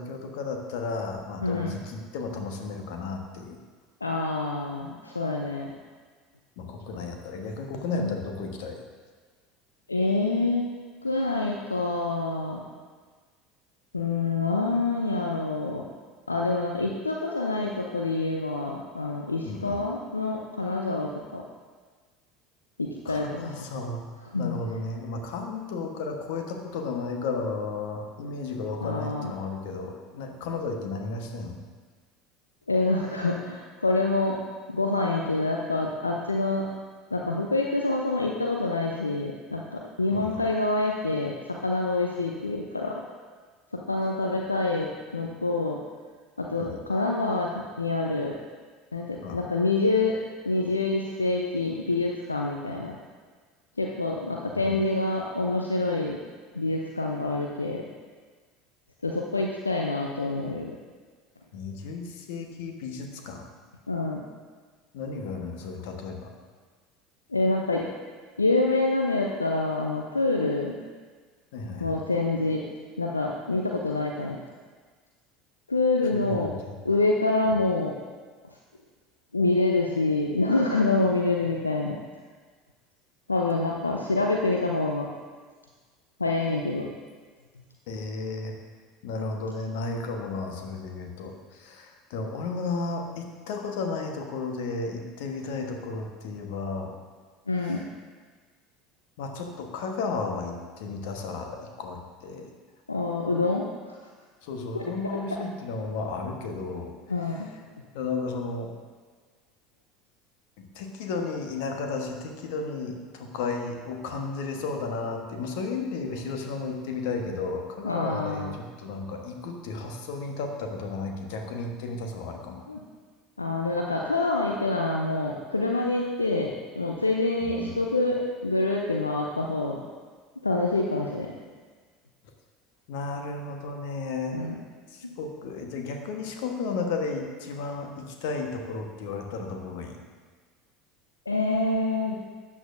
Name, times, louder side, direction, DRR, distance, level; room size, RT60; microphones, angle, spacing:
voice 1, 0.0-3.6 6.6-8.8 19.4-19.8 23.0-24.0 24.3-31.6 40.1-40.4 46.6-46.7 49.2-49.4 54.5-54.7 61.5-63.4 64.9-66.3 71.5-72.0 76.1-76.8 77.5-77.6 87.9-88.6 89.0-96.9 97.6-97.7 99.2-102.5 104.4-106.9 107.3-107.4 107.9-108.7 110.6-122.6 127.4-127.7 132.9-134.4 134.9-140.0, left 4 dB, 65° left, 3 dB, 1.2 m, -33 dB
voice 2, 1.4-1.8 4.0-5.7 7.9-8.1 9.9-10.7 11.0-12.6 13.9-15.8 16.3-21.4 22.8-23.6 24.3-24.5 28.8-29.3 32.7-34.4 34.7-36.7 37.1-43.0 43.7-45.8 46.4-48.3 48.9-50.1 50.5-53.0 53.8-56.2 56.5-57.8 59.0-60.8 63.9-64.2 67.3-67.8 68.4-70.7 71.8-72.6 73.0-74.4 75.7-76.5 76.8-77.9 79.3-82.0 83.3-85.1 86.2-86.9 97.5-97.8 102.9-104.0 104.7-104.8 107.1-107.5 117.8-118.6 122.7-122.8 123.4-129.8 130.4-131.3 134.3-134.6 135.0-135.1 141.3-142.2, left 2 dB, 90° left, 0 dB, 0.6 m, -26 dB
12.5 x 8.6 x 2.7 m, 1.5 s
figure-of-eight pair, 70°, 0 cm